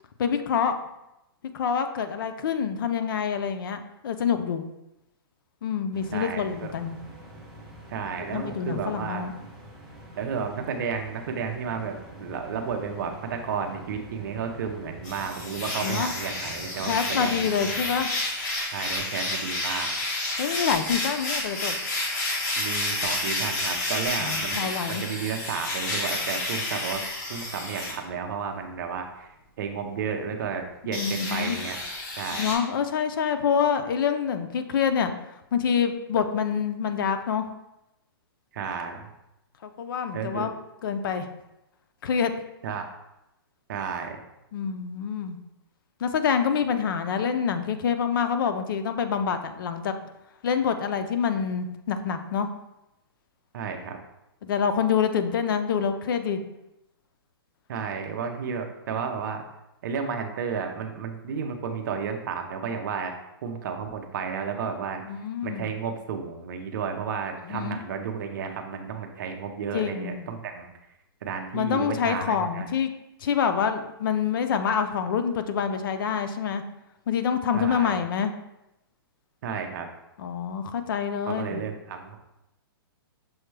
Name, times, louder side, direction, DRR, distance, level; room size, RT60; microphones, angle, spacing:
voice 1, 0.2-0.8 1.5-4.6 5.6-7.0 8.3-9.3 15.8-16.1 16.8-18.1 20.4-21.8 24.2-25.0 30.9-31.6 32.3-35.1 35.5-37.5 39.6-40.6 40.8-41.3 42.0-42.3 44.5-45.4 46.0-49.9 50.4-52.5 54.4-56.4 65.0-65.7 67.4-67.8 69.7-70.3 71.5-72.9 73.2-76.6 77.1-78.3 80.2-81.6, left 7 dB, 60° left, 8 dB, 0.4 m, -26 dB
sound 1, 5.9-18.0, equal, ahead, 0.6 m, -46 dB
voice 2, 6.1-6.7 7.9-9.3 10.2-17.6 18.7-20.0 22.6-27.0 27.3-29.3 29.6-31.8 32.2-32.5 38.5-39.0 40.1-40.5 42.6-42.9 43.7-44.2 53.5-54.0 57.7-59.4 59.8-63.1 63.4-65.0 65.4-70.7 71.2-72.7 77.5-78.0 79.4-79.9 81.3-82.2, right 6 dB, 50° right, 4 dB, 0.6 m, -32 dB
sound 2, 15.0-27.9 30.9-32.5, left 2 dB, 40° left, 1.0 m, -30 dB
6.2 x 2.2 x 3.2 m, 0.90 s
hypercardioid pair, 155°, 13 cm